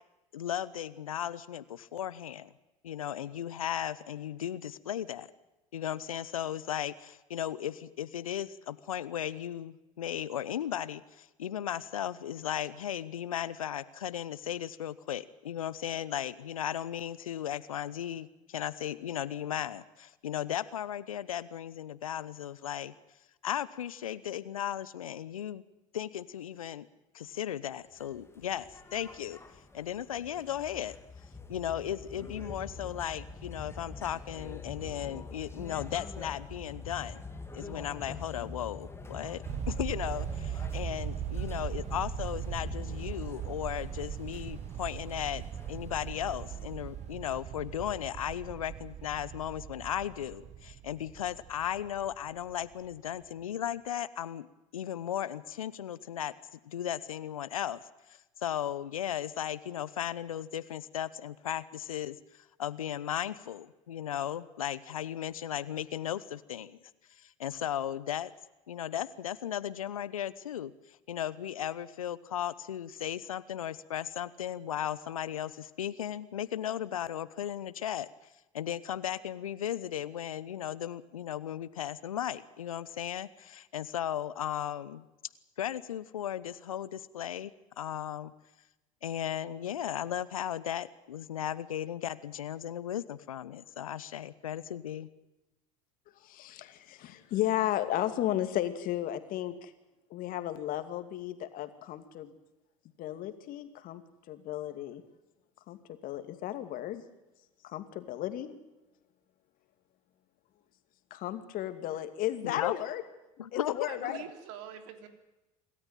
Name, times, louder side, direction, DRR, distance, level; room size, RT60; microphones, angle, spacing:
voice 1, 0.3-2.5 2.8-5.3 5.7-22.9 23.4-25.6 25.9-26.9 27.1-29.4 29.7-31.0 31.5-37.2 37.5-45.4 45.7-54.5 54.7-66.8 67.2-68.3 68.7-78.1 78.5-85.1 85.6-88.3 89.0-95.1 112.4-112.7 113.4-113.8 114.1-114.2, left 10 dB, 85° left, 18 dB, 0.9 m, -36 dB
sound 1, 27.9-47.1, left 4 dB, 15° left, 2.7 m, -45 dB
sound 2, 39.4-52.7, right 11 dB, 40° right, 0.8 m, -39 dB
voice 2, 96.2-99.7 100.1-102.3 103.0-104.0 104.3-105.0 105.7-107.0 107.6-108.5 111.1-113.0 113.5-114.2, left 13 dB, 55° left, 10 dB, 2.5 m, -34 dB
voice 3, 113.9-115.1, right 9 dB, 65° right, 9 dB, 3.4 m, -45 dB
26.0 x 13.5 x 9.1 m, 1.0 s
hypercardioid pair, 70°, 17 cm